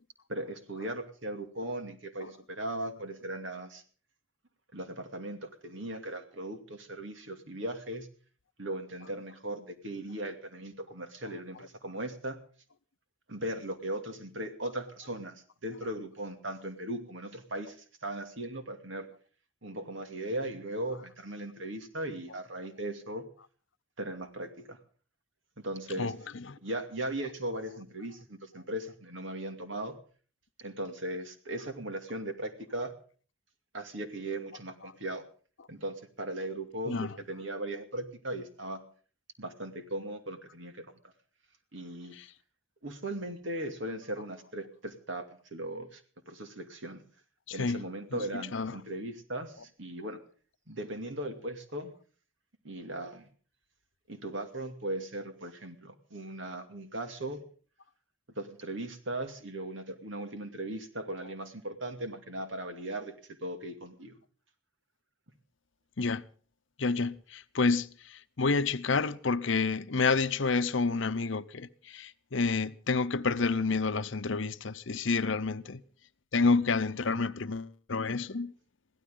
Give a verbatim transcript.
pre- estudiar lo que hacía Groupon, en qué países operaba, cuáles eran las, los departamentos que tenía, que eran productos, servicios y viajes, luego entender mejor de qué iría el planeamiento comercial en una empresa como esta, ver lo que otras, empre- otras personas dentro de Groupon, tanto en Perú como en otros países, estaban haciendo para tener un poco más de idea y luego meterme en la entrevista y a raíz de eso tener más práctica. Entonces, Ok. ya, ya había hecho varias entrevistas en otras empresas donde no me habían tomado. Entonces, esa acumulación de práctica hacía que llegue mucho más confiado. Entonces, para la de Groupon Claro. ya tenía varias de práctica y estaba bastante cómodo con lo que tenía que contar. Y usualmente suelen ser unas tres, tres etapas los, los procesos de selección. En ese Sí, he momento eran escuchado. entrevistas y bueno, dependiendo del puesto y, la, y tu background puede ser, por ejemplo, una, un caso, dos entrevistas y luego una, ter- una última entrevista con alguien más importante, más que nada para validar de que esté todo ok contigo. Ya, ya, ya. Pues voy a checar porque me ha dicho eso un amigo que eh, tengo que perder el miedo a las entrevistas y sí, realmente tengo que adentrarme primero a eso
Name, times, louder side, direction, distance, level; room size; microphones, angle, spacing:
voice 1, 0.3-3.8 4.7-8.1 8.6-12.4 13.3-19.1 19.6-23.2 24.0-24.8 25.6-26.1 26.6-30.0 30.6-32.9 33.7-35.2 35.7-38.8 39.4-41.1 41.7-42.2 42.8-46.0 46.3-47.0 47.5-50.2 50.7-51.9 52.6-53.3 54.1-57.4 58.4-63.1 63.4-64.2, right 1 dB, 65° right, 2.5 m, -38 dB
voice 2, 26.0-26.6 36.9-37.1 42.1-42.3 47.5-47.8 48.1-48.8 66.0-66.3 66.8-75.8 76.3-78.5, left 4 dB, 65° left, 0.7 m, -29 dB
23.0 x 16.0 x 3.8 m
head